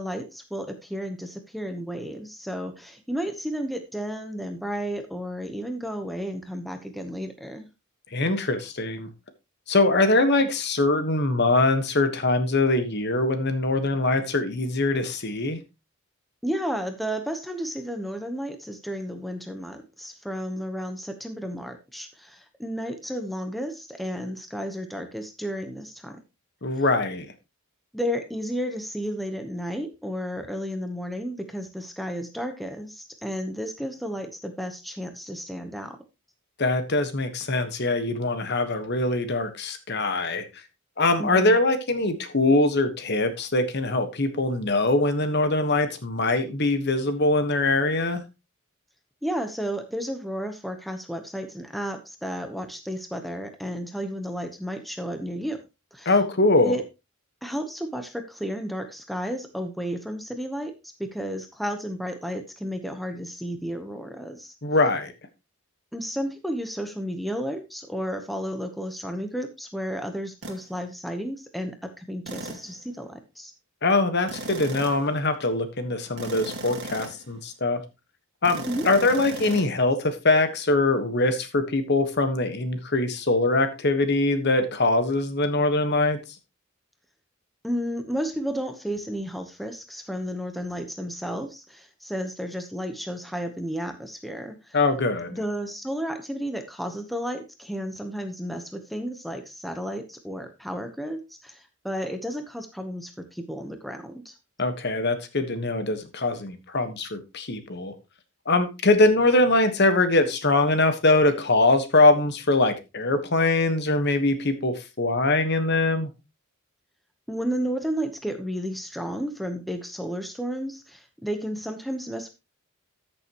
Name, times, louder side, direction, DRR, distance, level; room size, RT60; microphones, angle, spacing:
voice 1, 0.0-7.7 16.4-26.2 27.9-36.0 41.2-41.6 49.2-55.6 55.9-56.1 56.6-56.8 57.4-64.5 65.9-73.5 78.7-78.9 87.6-94.8 95.3-104.3 117.3-122.3, equal, ahead, 6 dB, 1.0 m, -32 dB
voice 2, 8.1-9.1 9.7-15.6 26.6-27.3 36.6-40.4 41.0-48.2 56.0-56.7 64.6-65.1 73.8-77.8 78.4-86.2 94.7-95.3 104.6-107.9 108.4-116.1, left 2 dB, 50° left, 9 dB, 1.3 m, -23 dB
sound 1, 70.4-70.6 72.3-72.7 74.3-75.1 76.2-77.3 78.4-79.7, right 2 dB, 55° right, 2.5 m, -36 dB
14.0 x 6.9 x 3.0 m, 0.26 s
head